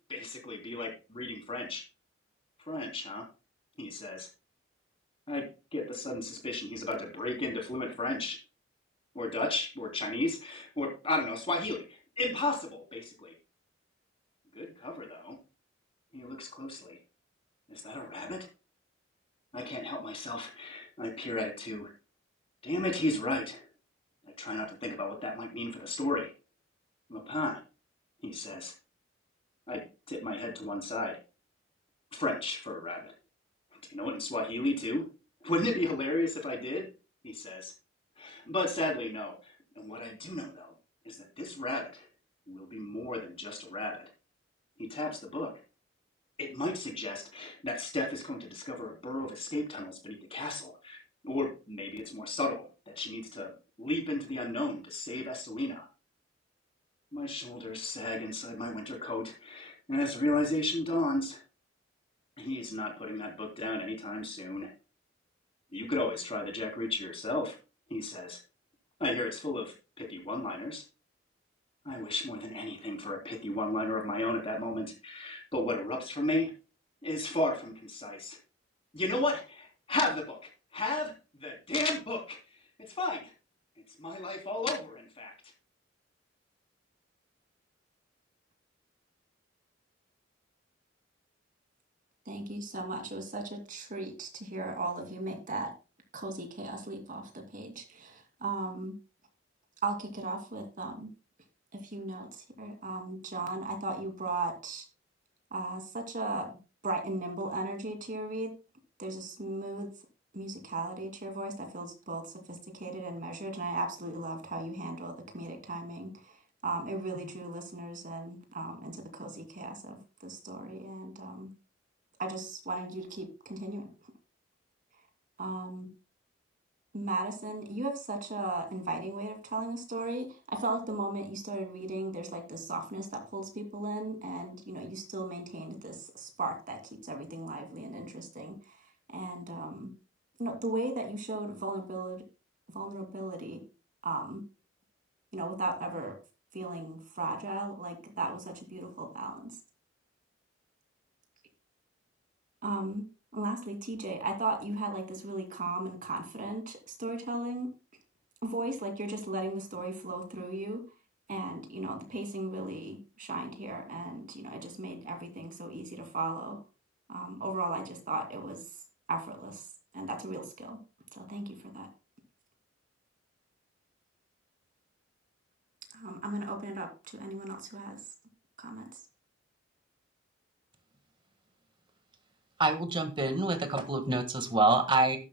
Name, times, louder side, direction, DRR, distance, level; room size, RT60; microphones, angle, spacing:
voice 1, 0.1-1.8 2.7-3.2 3.8-4.3 5.3-8.4 9.1-13.3 14.5-15.4 16.1-17.0 17.7-18.5 19.5-21.9 22.6-23.6 24.4-26.3 27.1-27.6 28.2-28.7 29.7-31.2 32.1-33.1 33.7-35.1 35.4-36.9 37.2-37.7 38.2-40.7 41.0-42.1 42.5-44.0 44.8-45.5 46.4-53.5 53.8-55.8 57.1-61.4 62.4-64.7 65.7-67.6 67.9-68.4 69.0-70.8 71.8-76.5 77.0-78.4 78.9-80.4 80.7-81.1 81.4-82.4 82.8-83.3 84.0-85.3, left 2 dB, 30° left, 3 dB, 3.3 m, -34 dB
voice 2, 92.3-95.7 96.1-99.0 99.8-101.1 101.8-104.8 105.5-106.6 106.8-108.5 109.0-109.9 110.3-116.4 116.6-121.5 122.2-123.9 125.4-125.9 126.9-138.8 139.1-139.9 140.4-142.2 142.7-143.6 144.0-144.4 145.3-146.2 146.5-149.5 152.6-153.0 153.3-157.7 158.4-160.8 161.3-166.6 167.1-168.6 169.1-169.7 169.9-170.8 171.1-171.9 175.9-178.0 178.6-179.0, right 2 dB, 45° right, 5 dB, 2.6 m, -36 dB
voice 3, 182.6-185.2, right 2 dB, 25° right, 8 dB, 1.6 m, -26 dB
12.5 x 11.0 x 2.2 m, 0.30 s
head